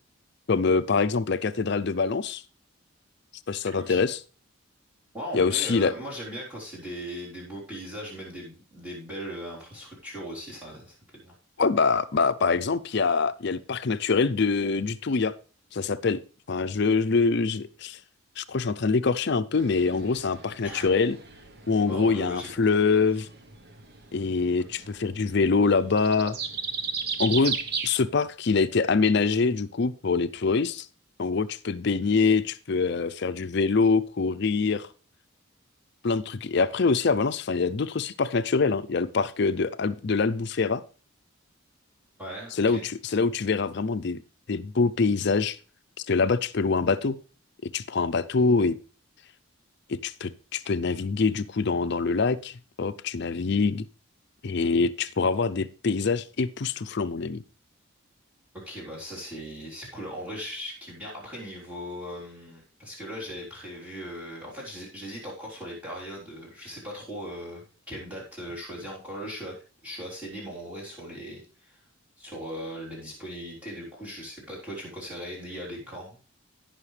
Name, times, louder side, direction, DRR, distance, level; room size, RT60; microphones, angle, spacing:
voice 1, 0.5-2.4 3.5-4.2 5.3-5.9 11.6-15.3 15.7-16.2 16.5-18.0 18.4-21.2 21.7-23.3 24.1-26.4 27.2-27.5 27.8-30.9 31.2-34.9 36.0-40.8 42.5-44.2 44.5-45.6 46.1-47.2 47.7-48.8 50.0-53.8 54.4-57.4, left 4 dB, 55° left, 13 dB, 0.5 m, -24 dB
voice 2, 5.1-11.3 20.6-20.9 21.9-22.5 42.2-42.9 58.5-69.6 69.8-71.8 72.2-76.2, equal, 5° right, -5 dB, 3.6 m, -39 dB
sound 1, 19.6-27.9, right 5 dB, 50° right, 1.0 m, -36 dB
17.0 x 5.7 x 3.3 m, 0.37 s
head